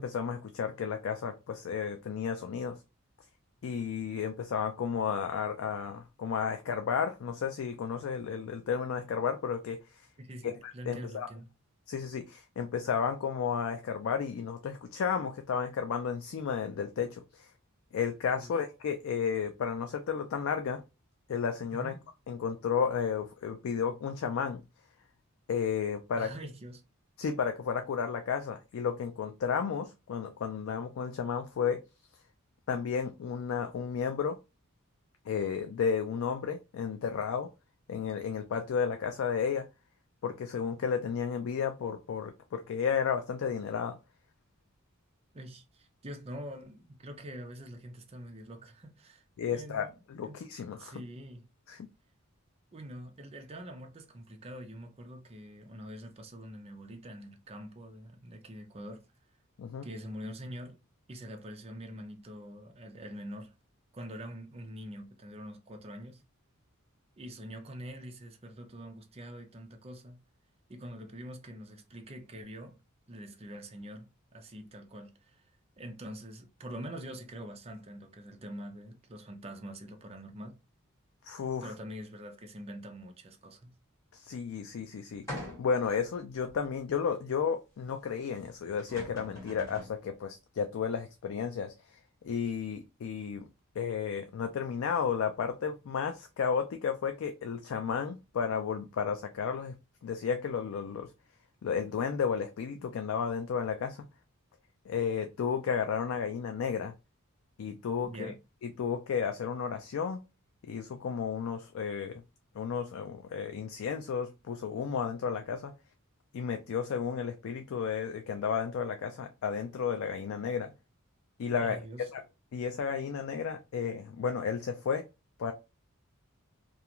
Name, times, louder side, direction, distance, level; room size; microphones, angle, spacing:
voice 1, 0.0-2.8 3.6-9.8 10.4-11.3 11.9-17.5 17.9-20.8 21.3-21.9 22.3-24.6 25.5-26.3 27.2-31.8 32.7-34.4 35.3-37.5 37.9-39.7 40.2-44.0 49.4-50.9 51.7-51.8 59.6-59.9 81.2-81.7 84.1-91.7 92.2-93.5 93.8-99.7 100.0-101.1 101.6-104.0 104.9-106.9 107.6-108.3 108.6-110.2 110.6-112.2 112.6-115.7 116.3-120.7 121.4-121.8 122.1-122.2 122.5-125.0 125.4-125.5, left 6 dB, 65° left, 0.3 m, -32 dB
voice 2, 10.2-11.5 18.3-18.5 21.7-22.0 26.2-26.8 45.3-49.2 49.5-50.4 50.8-51.5 52.7-59.0 59.8-60.8 61.1-63.5 63.9-66.2 67.2-70.2 70.7-72.8 73.1-75.4 75.8-80.5 81.6-83.7 108.0-108.4 121.6-122.1, equal, 30° right, 0.5 m, -45 dB
sound 1, 85.3-85.9 86.5-86.6 88.4-88.5 88.8-90.0, left 1 dB, 15° left, 1.5 m, -42 dB
2.4 x 2.3 x 2.9 m
head